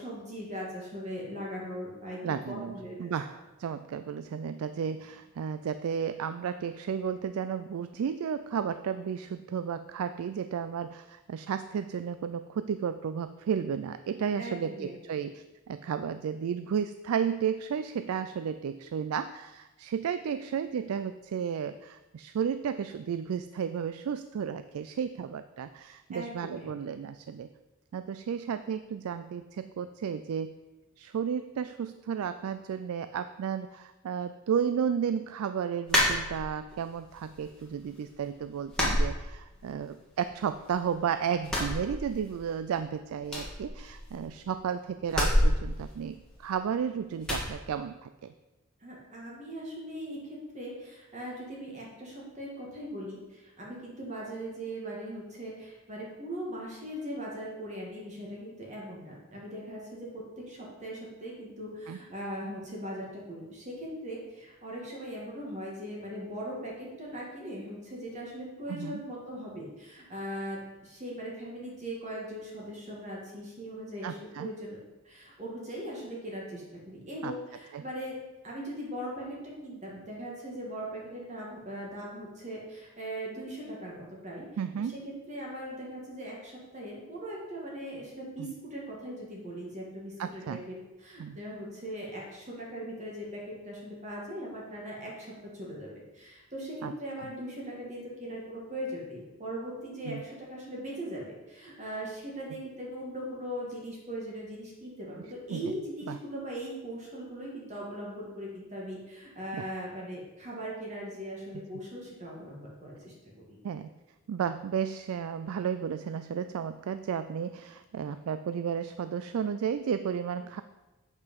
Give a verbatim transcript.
সবজি গাছ আসলে লাগানোর আইডিয়া কম লাগানোর। রয়েছে। বাহ! চমৎকার বলেছেন এটা যে আ যাতে আমরা টেকসই বলতে যেন বুঝি যে খাবারটা বিশুদ্ধ বা খাঁটি যেটা আমার আ স্বাস্থ্যের জন্য কোনো ক্ষতিকর প্রভাব ফেলবে না। এটাই আসলে একদমই, টেকসই একদমই। অ্যা খাবার যে দীর্ঘস্থায়ী টেকসই সেটা আসলে টেকসই না। সেটাই টেকসই যেটা হচ্ছে শরীরটাকে সু দীর্ঘস্থায়ীভাবে সুস্থ রাখে সেই খাবারটা। বেশ ভালো একদমই, বললেন একদমই। আসলে। আ তো সেই সাথে একটু জানতে ইচ্ছে করছে যে শরীরটা সুস্থ রাখার জন্যে আপনার আ দৈনন্দিন খাবারের রুটিনটা কেমন থাকে একটু যদি বিস্তারিত বলতেন যে আ এক সপ্তাহ বা এক দিনেরই যদি ব জানতে চাই আরকি। আ সকাল থেকে রাত পর্যন্ত আপনি খাবারের রুটিনটা আপনার কেমন থাকে? আ আমি আসলে এক্ষেত্রে আ যদি আমি একটা সপ্তাহের কথাই বলি, আমি কিন্তু বাজারে যেয়ে মানে হচ্ছে মানে পুরো মাসের যে বাজার করে আনি বিষয়টা কিন্তু এমন না। আমি দেখা যাচ্ছে যে প্রত্যেক সপ্তাহে, সপ্তাহে কিন্তু হুম, আ হচ্ছে বাজারটা করি। তো সেক্ষেত্রে অনেক সময় এমনও হয় যে মানে বড় প্যাকেটটা না কিনে হচ্ছে যেটা আসলে হুম, হুম, প্রয়োজন মতো হবে। আ সেই মানে ফ্যামিলির যে কয়েকজন সদস্য আমরা আছি সেই অনুযায়ী আসলে আচ্ছা, প্রয়োজন অনুযায়ী আসলে কেনার চেষ্টা করি এবং আচ্ছা, আচ্ছা। মানে আমি যদি বড় প্যাকেটটা কিনতাম, দেখা যাচ্ছে যে বড় প্যাকেটের নাম আ দাম হচ্ছে অ্যা ৳দুইশো টাকার মতো প্রায়। হুম, তো হুম, সেক্ষেত্রে আমার দেখা যাচ্ছে যে এক সপ্তাহের কোনো একটা মানে সেটা হুম, বিস্কুটের কথাই যদি বলি যে একটা বিস্কুটের আচ্ছা। প্যাকেট হুম, আ হচ্ছে ৳একশো টাকার ভিতরে যে প্যাকেটটা আসলে পাওয়া যায় আমার টানা এক সপ্তাহ চলে যাবে। তো সেক্ষেত্রে আচ্ছা। আমার ৳দুইশো টাকা দিয়ে তো কেনার কোনো প্রয়োজন নেই। পরবর্তী যে হুম, ৳একশো টাকা আসলে বেঁচে যাবে, আ সেটা হুম, দিয়ে কিন্তু আমি অন্য কোনো জিনিস প্রয়োজনীয় জিনিস কিনতে পারব। তো এই কিনবেন। বাহ! জিনিসগুলো বা এই কৌশলগুলোই কিন্তু অবলম্বন করে কিন্তু আমি আ বাহ! মানে খাবার কেনার যে আসলে আচ্ছা। কৌশল সেটা অবলম্বন করার চেষ্টা করি। হ্যাঁ, বাহ! বেশ আ ভালোই বলেছেন আসলে চমৎকার যে আপনি অ্যা আপনার পরিবারের সদস্য অনুযায়ী যে পরিমাণ খা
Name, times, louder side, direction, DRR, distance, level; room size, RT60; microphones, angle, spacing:
voice 1, 0.0-3.1 14.4-14.9 26.1-27.0 48.8-74.8 75.0-78.2 78.4-84.4 84.8-95.9 96.1-113.6, equal, 35° right, -3 dB, 1.7 m, -40 dB
voice 2, 2.2-27.5 27.9-30.5 31.0-48.3 61.9-62.0 68.7-69.0 74.0-74.5 77.2-77.3 77.7-77.8 84.6-85.0 88.4-88.5 90.2-90.6 91.2-91.4 96.8-96.9 100.0-100.2 105.5-105.7 106.1-106.2 109.6-109.7 113.6-113.9 114.3-120.6, right 7 dB, 85° right, 11 dB, 0.3 m, -33 dB
sound 1, 35.9-36.8 37.2-37.9 38.1-38.3 38.7-39.8 40.1-41.0 41.4-42.5 42.8-42.9 43.2-44.4 45.1-46.7 47.2-47.5, left 1 dB, 5° left, 1.7 m, -29 dB
8.1 x 5.6 x 5.2 m, 1.1 s
head